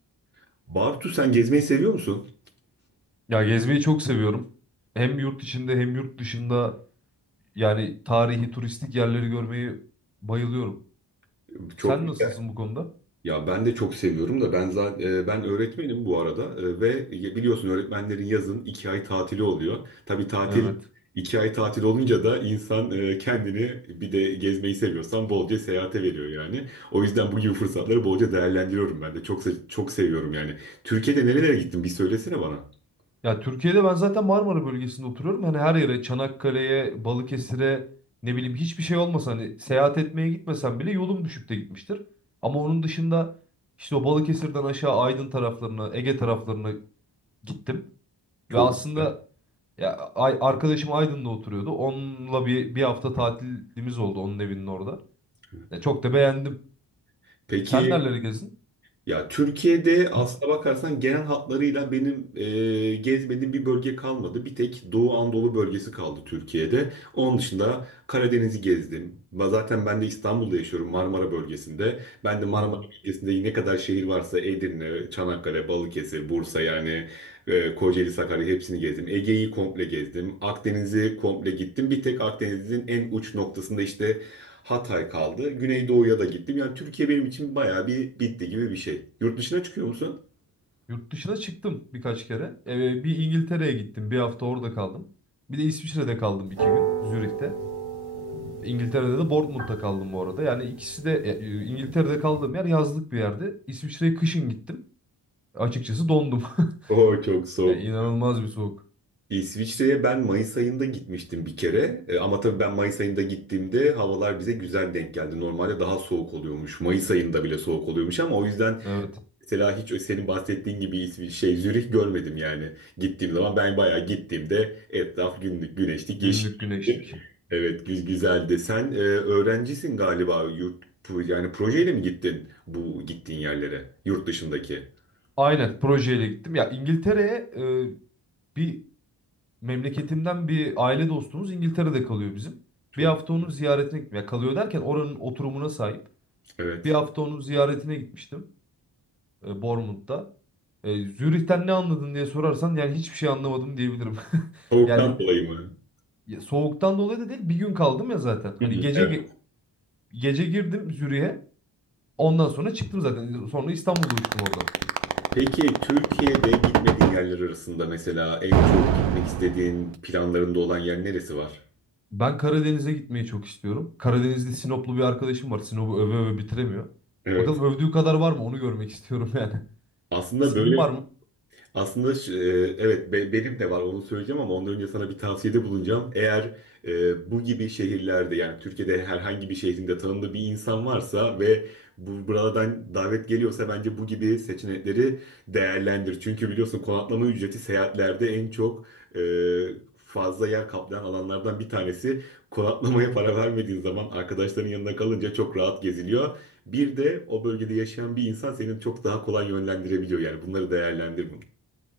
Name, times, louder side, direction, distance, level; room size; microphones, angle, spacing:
voice 1, 0.7-2.3 11.5-12.3 13.2-20.7 21.2-32.6 48.5-49.1 55.5-55.6 57.5-57.9 59.1-90.2 106.9-107.8 109.3-119.0 119.5-126.4 126.9-130.7 131.0-134.8 146.6-146.9 154.7-155.7 158.6-159.2 165.3-171.6 177.3-177.5 180.1-180.8 181.6-199.8 200.1-211.4, right 2 dB, 25° right, 0.8 m, -25 dB
voice 2, 3.3-4.4 4.9-6.7 7.6-9.8 10.2-10.7 11.9-12.9 20.5-20.7 33.2-37.8 38.2-42.0 42.4-43.3 43.8-46.7 47.4-47.8 48.5-49.1 49.8-55.0 55.7-56.6 57.7-58.5 72.5-72.8 90.9-95.0 95.5-97.5 98.6-104.8 105.5-106.7 107.7-108.7 118.8-119.1 126.2-126.9 135.4-137.9 138.6-138.8 139.6-142.5 143.0-146.0 146.8-148.4 149.4-150.2 150.8-154.4 154.9-155.1 156.3-159.2 160.1-161.3 162.2-164.7 172.1-176.8 177.4-179.6 180.6-181.0, equal, 5° right, 1.1 m, -25 dB
sound 1, 96.5-102.5, right 7 dB, 60° right, 1.3 m, -31 dB
sound 2, 164.0-167.2 168.5-169.9, right 10 dB, 80° right, 0.5 m, -20 dB
8.1 x 4.1 x 3.4 m
wide cardioid pair, 80°, 44 cm